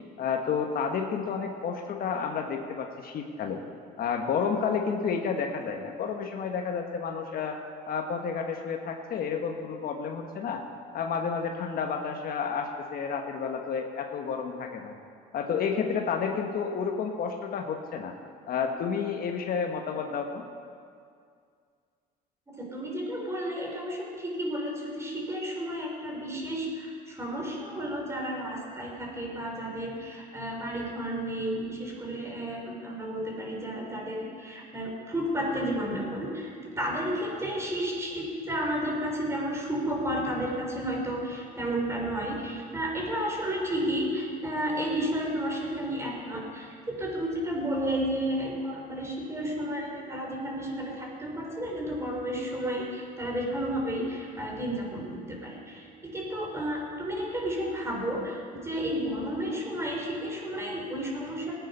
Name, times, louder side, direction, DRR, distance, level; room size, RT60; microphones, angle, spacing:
voice 1, 0.2-3.6 4.0-7.6 7.9-10.6 10.9-14.9 15.3-18.1 18.5-20.4, left 6 dB, 60° left, 3 dB, 1.3 m, -30 dB
voice 2, 22.5-61.5, equal, 15° right, -1 dB, 3.6 m, -32 dB
19.0 x 9.3 x 5.5 m, 2.2 s
cardioid pair, 110°, 17 cm